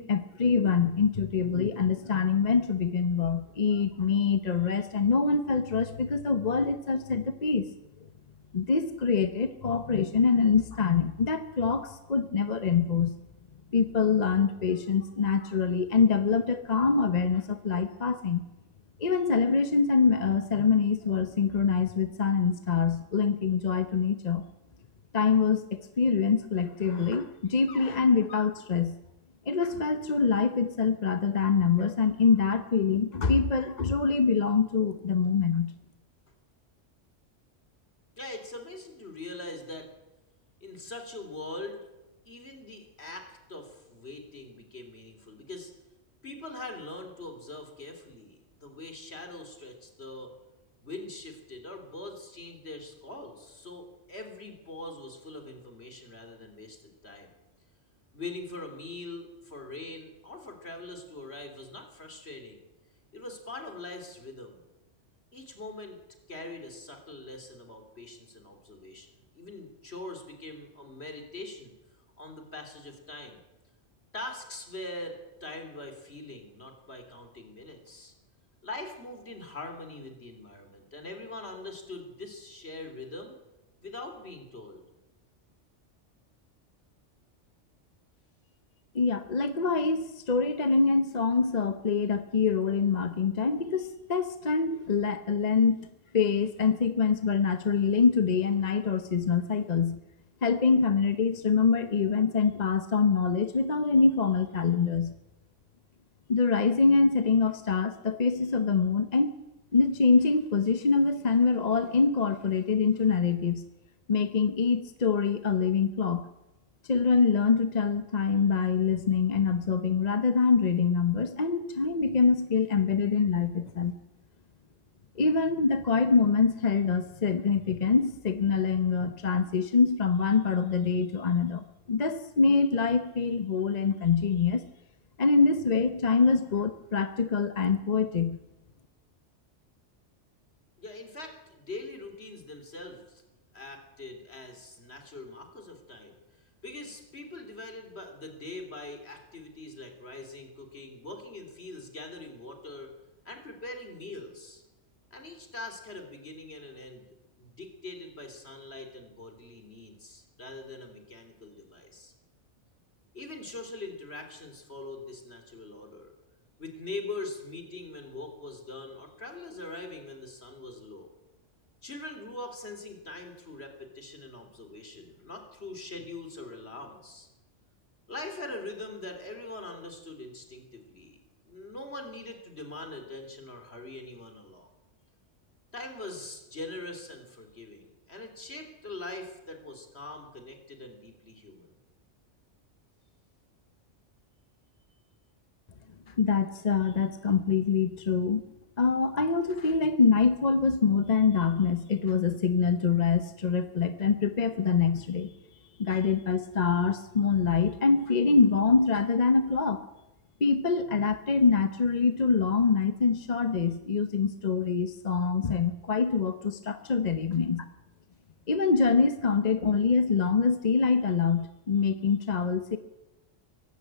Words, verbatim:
everyone intuitively understanding when to begin work, eat, meet, or rest, and no one felt rushed because the world itself set the pace. This created cooperation and understanding that clocks could never enforce. People learned patience naturally and developed a calm awareness of life passing. Even celebrations and uh, ceremonies were synchronized with sun and stars, linking joy to nature. Time was experienced collectively, deeply, and without stress. It was felt through life itself rather than numbers, and in that feeling, people truly belong to the moment. Yeah, it's amazing to realize that in such a world, even the act of waiting became meaningful because people had learned to observe carefully the way shadows stretched, the wind shifted, or birds changed their calls. So every pause was full of information rather than wasted time. Waiting for a meal, for rain, or for travelers to arrive was not frustrating. It was part of life's rhythm. Each moment carried a subtle lesson about patience and observation. Even chores became a meditation on the passage of time. Tasks were timed by feeling, not by counting minutes. Life moved in harmony with the environment, and everyone understood this shared rhythm without being told. Yeah, likewise, storytelling and songs uh, played a key role in marking time because their strength, le- length, pace, and sequence were naturally linked to day and night or seasonal cycles, helping communities remember events and pass down knowledge without any formal calendars. The rising and setting of stars, the phases of the moon, and the changing position of the sun were all incorporated into narratives, making each story a living clock. Children learned to tell time by listening and observing rather than reading numbers, and time became a skill embedded in life itself. Even the quiet moments held a significance, signaling uh, transitions from one part of the day to another. This made life feel whole and continuous, and in this way, time was both practical and poetic. Yeah, in fact, daily routines themselves acted as natural markers of time because people divided by the day by activities like rising, cooking, working in fields, gathering water, and preparing meals. And each task had a beginning and an end, dictated by sunlight and bodily needs rather than a mechanical device. Even social interactions followed this natural order, with neighbors meeting when work was done or travelers arriving when the sun was low. Children grew up sensing time through repetition and observation, not through schedules or alarms. Life had a rhythm that everyone understood instinctively. No one needed to demand attention or hurry anyone along. Time was generous and forgiving, and it shaped a life that was calm, connected, and deeply human. That's uh, that's completely true. Uh, I also feel like nightfall was more than darkness. It was a signal to rest, to reflect, and prepare for the next day, guided by stars, moonlight, and fading warmth rather than a clock. People adapted naturally to long nights and short days, using stories, songs, and quiet work to structure their evenings. Even journeys counted only as long as daylight allowed, making travel safe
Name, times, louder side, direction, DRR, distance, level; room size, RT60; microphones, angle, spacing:
voice 1, 0.0-7.7 8.5-13.2 13.7-18.5 19.0-24.5 25.1-29.0 29.5-35.8 88.9-95.8 96.1-100.1 100.4-105.2 106.3-109.3 109.7-113.7 114.1-116.3 116.9-124.0 125.2-134.6 135.2-138.4 196.1-198.4 198.8-205.3 205.8-209.8 210.4-217.7 218.5-222.8, left 5 dB, 40° left, 9 dB, 0.9 m, -25 dB
voice 2, 38.2-39.9 40.6-41.9 42.3-45.7 46.2-50.3 50.8-57.3 58.1-62.6 63.1-64.6 65.3-66.0 66.3-71.7 72.2-73.4 74.1-78.1 78.6-83.4 83.8-84.9 140.8-143.2 143.5-152.9 153.3-154.6 155.1-162.1 163.1-166.1 166.6-171.1 171.8-177.3 178.1-184.7 185.7-191.7 217.3-217.4, left 2 dB, 60° left, 5 dB, 3.6 m, -42 dB
23.0 x 12.5 x 9.0 m, 1.0 s
omnidirectional pair, 1.2 m